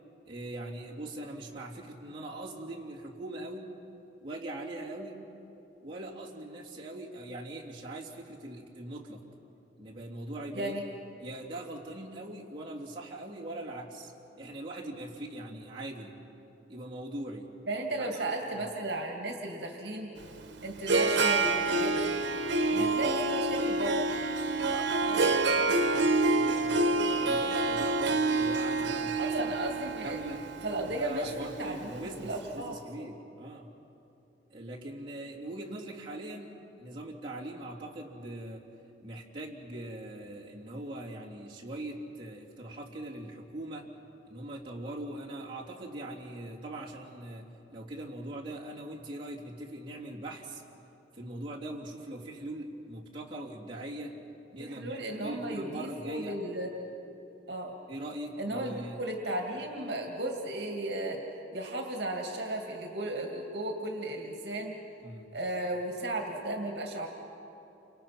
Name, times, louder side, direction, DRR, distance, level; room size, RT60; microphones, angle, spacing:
voice 1, 0.2-3.7 4.2-5.3 5.8-9.3 9.8-10.8 11.2-14.1 14.4-16.2 16.7-17.5 18.0-18.4 22.7-22.9 24.7-29.3 30.0-30.4 30.9-33.7 34.5-38.6 39.0-43.9 44.2-50.6 51.1-54.2 54.5-56.4 57.9-59.0 65.0-65.3, right 1 dB, 30° right, -5 dB, 3.1 m, -41 dB
voice 2, 10.5-10.9 17.7-20.1 20.6-22.2 22.7-24.0 29.2-30.2 30.6-31.3 31.6-32.8 54.6-56.7 57.5-57.7 58.4-61.2 61.5-64.8 65.3-67.1, right 1 dB, 65° right, 2 dB, 2.3 m, -35 dB
Harp, 20.2-32.4, right 3 dB, 85° right, 1.2 m, -28 dB
29.5 x 26.0 x 6.0 m, 2.8 s
head